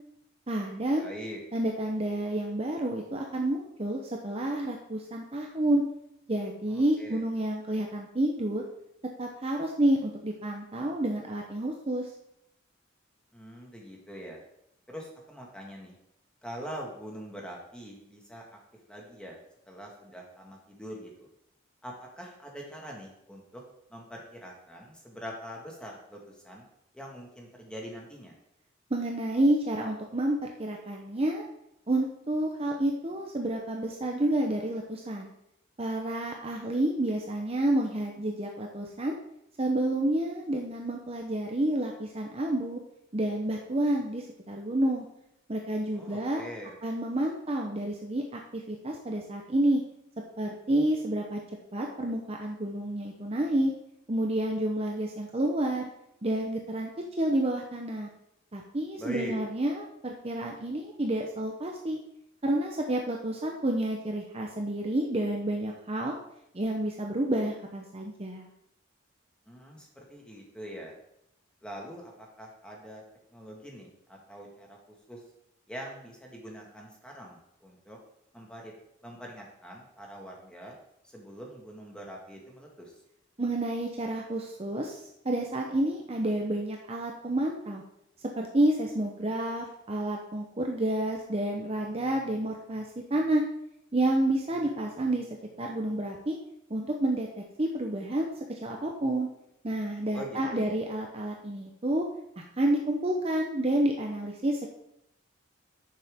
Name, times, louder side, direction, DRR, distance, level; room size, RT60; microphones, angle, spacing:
voice 1, 0.5-1.1 1.5-5.8 6.3-8.7 9.2-12.1 28.9-31.4 31.9-35.3 35.8-39.2 39.6-42.8 43.1-45.0 45.5-46.4 46.8-49.8 50.4-51.4 51.7-53.7 54.1-55.9 56.2-56.9 57.2-58.1 58.5-62.0 62.4-66.2 66.5-68.5 83.4-85.0 85.2-87.8 88.4-93.4 93.9-95.2 95.6-96.4 96.7-99.3 99.6-102.0 102.6-104.7, right 1 dB, 30° right, 1 dB, 0.8 m, -29 dB
voice 2, 1.0-1.4 6.7-7.2 13.3-14.4 14.9-15.9 16.4-18.6 18.9-19.4 19.7-21.3 21.8-23.6 23.9-26.6 26.9-28.4 45.9-46.8 59.0-59.3 69.5-71.0 71.6-73.0 73.3-75.2 75.7-78.0 78.3-78.7 79.0-80.7 81.0-82.9 100.1-100.7, equal, 5° left, -1 dB, 1.7 m, -43 dB
9.9 x 7.0 x 3.6 m, 0.80 s
head